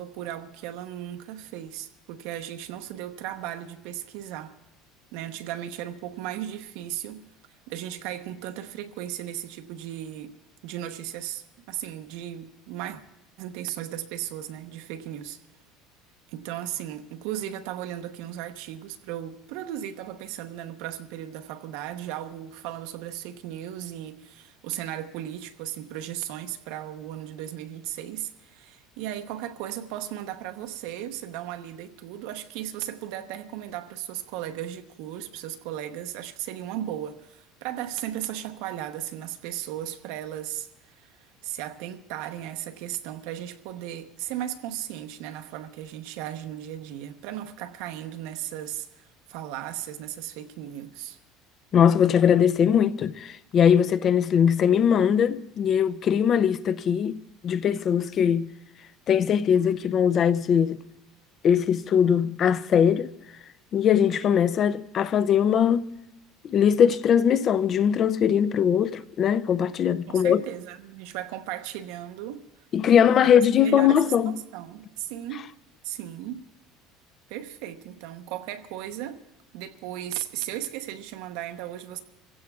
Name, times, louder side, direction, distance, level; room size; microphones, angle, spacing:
voice 1, 0.0-4.5 5.1-7.3 7.7-10.3 10.6-13.0 13.4-15.4 16.3-51.2 70.1-72.4 73.2-75.5 75.8-76.5 77.3-79.2 79.5-82.0, right 12 dB, 75° right, 0.9 m, -36 dB
voice 2, 51.7-58.5 59.1-60.8 61.4-63.1 63.7-65.8 66.4-70.4 72.7-74.3, left 8 dB, 35° left, 0.5 m, -21 dB
27.5 x 16.0 x 2.4 m
cardioid pair, 140°, 0 cm